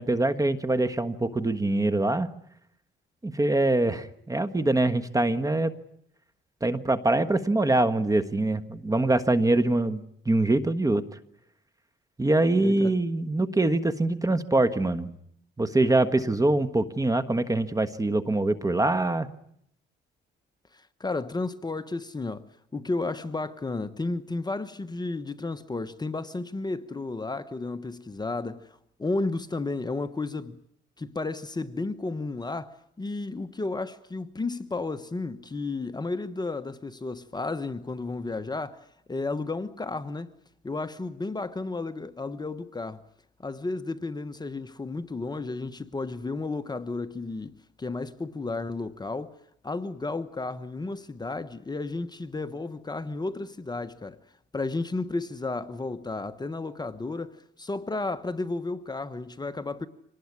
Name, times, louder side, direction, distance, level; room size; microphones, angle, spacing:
voice 1, 0.0-2.3 3.2-5.7 6.6-11.0 12.2-15.1 15.6-19.3, right 2 dB, 15° right, 1.4 m, -24 dB
voice 2, 12.6-13.0 20.7-22.4 22.7-30.6 31.0-40.3 40.6-43.0 43.4-47.5 47.8-49.4 49.6-54.2 54.5-59.9, left 3 dB, 20° left, 1.2 m, -33 dB
25.5 x 19.0 x 9.8 m
cardioid pair, 90°, 20 cm